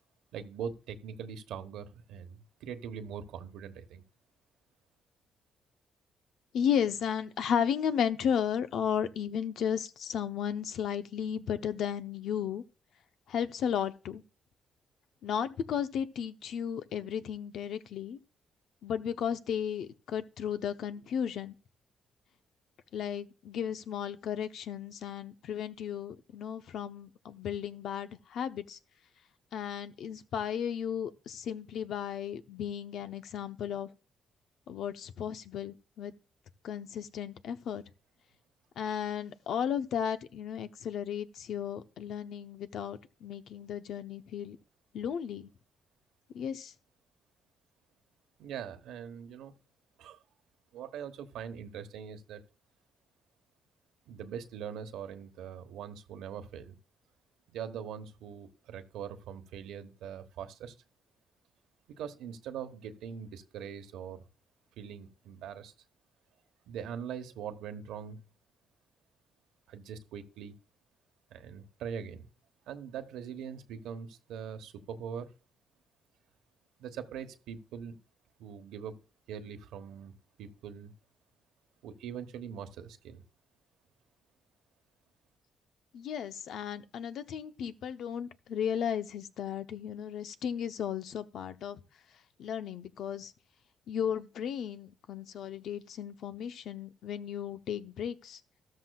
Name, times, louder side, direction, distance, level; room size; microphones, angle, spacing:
voice 1, 0.3-4.0 48.4-49.5 50.0-50.2 50.7-52.4 54.1-56.7 57.5-60.7 62.0-64.2 64.8-65.7 66.7-68.2 69.7-70.6 71.3-72.3 72.7-75.3 76.8-78.0 78.4-79.0 79.3-80.1 80.4-80.9 81.8-83.2, right 8 dB, 85° right, 1.1 m, -42 dB
voice 2, 6.5-12.6 13.3-14.2 15.2-18.2 18.8-21.5 22.9-28.8 29.5-33.9 34.7-36.1 36.6-37.8 38.8-44.6 44.9-45.5 46.3-46.7 85.9-91.8 92.4-93.3 93.9-98.4, left 8 dB, 75° left, 0.8 m, -34 dB
13.5 x 13.0 x 2.3 m
cardioid pair, 90°, 0 cm